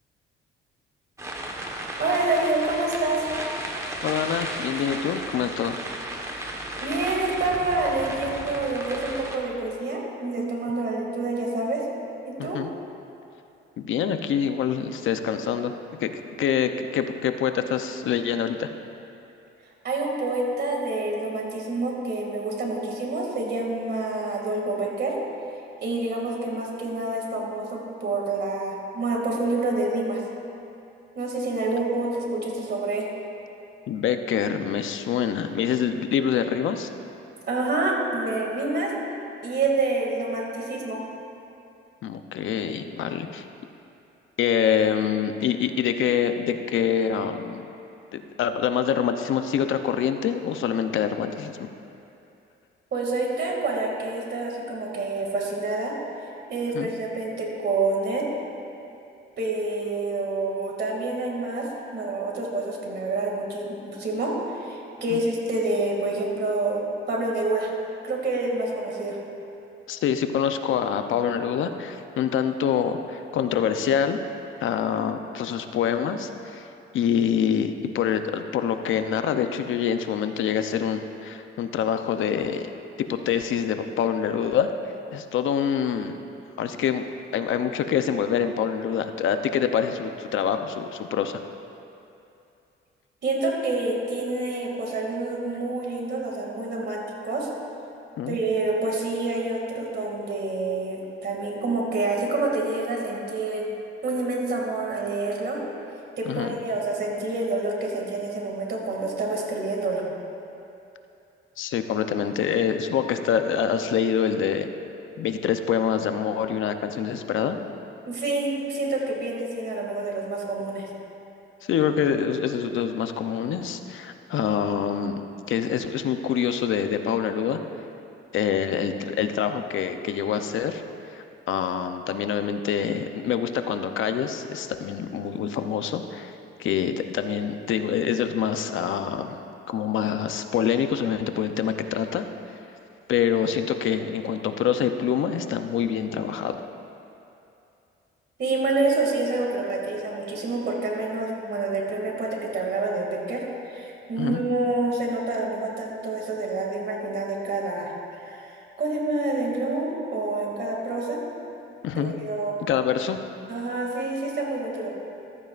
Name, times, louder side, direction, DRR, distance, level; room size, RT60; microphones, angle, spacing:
raindrops.umbrella, 1.2-9.4, right 1 dB, 15° right, 1.3 m, -34 dB
voice 1, 2.0-3.2 6.5-11.8 12.3-12.6 19.8-25.2 25.8-30.2 31.1-33.1 37.4-38.9 39.4-41.0 52.9-56.0 56.5-58.3 59.4-67.7 68.0-69.2 93.2-97.5 98.3-103.6 104.0-105.6 106.2-110.0 118.1-120.9 148.4-161.2 162.0-162.5 163.5-165.0, right 2 dB, 55° right, -1 dB, 2.3 m, -27 dB
voice 2, 4.0-5.8 12.4-12.7 13.9-15.7 16.0-16.1 16.4-18.7 33.9-36.9 42.0-43.5 44.4-47.6 48.4-51.7 56.7-56.9 65.1-65.2 69.9-74.2 74.6-76.7 76.9-82.7 83.1-84.7 85.1-86.1 86.6-87.0 87.3-91.4 98.2-98.4 106.3-106.5 111.6-114.7 115.2-117.6 121.7-125.2 125.5-127.6 128.3-130.8 131.1-139.4 139.7-142.2 143.1-146.6 154.2-154.4 161.8-162.1 162.7-163.2, left 8 dB, 70° left, 8 dB, 0.7 m, -25 dB
14.5 x 13.0 x 2.5 m, 2.7 s
cardioid pair, 100°, 21 cm